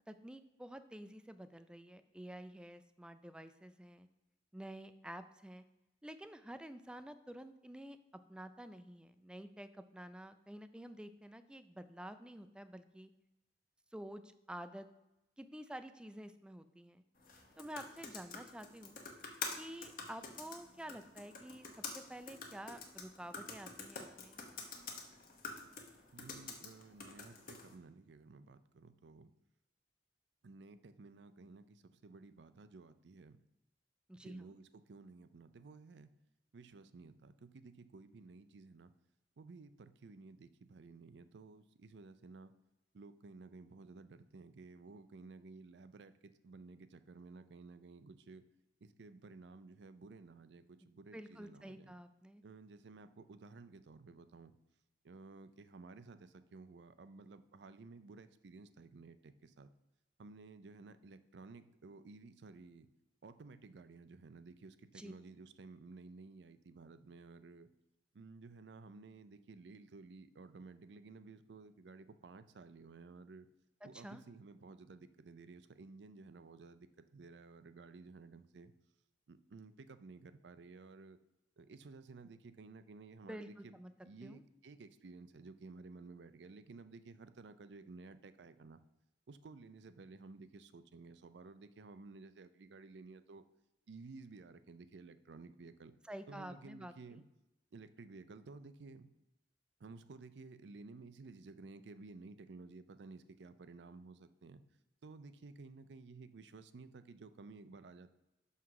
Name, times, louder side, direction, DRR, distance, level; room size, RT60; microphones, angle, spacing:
voice 1, 0.1-4.1 4.5-5.6 6.0-8.0 8.3-13.1 13.9-14.9 15.4-17.0 17.6-19.0 19.6-24.4 34.1-34.6 51.1-52.4 64.9-65.1 73.8-74.2 83.3-83.9 84.2-84.4 96.1-97.2, right 1 dB, 5° right, 11 dB, 0.3 m, -50 dB
sound 1, 17.2-27.7, left 4 dB, 50° left, 1.1 m, -48 dB
voice 2, 26.1-29.3 30.4-33.4 34.2-36.1 36.5-38.9 39.4-42.5 42.9-48.4 48.8-52.0 52.4-54.5 55.0-59.7 60.2-62.9 63.2-67.7 68.1-73.5 73.8-78.7 79.3-81.2 81.6-83.8 84.0-88.8 89.3-93.4 93.9-95.9 96.3-97.2 97.7-99.1 99.8-104.6 105.0-108.1, right 3 dB, 80° right, 12 dB, 0.5 m, -54 dB
6.0 x 5.7 x 4.7 m, 0.94 s
head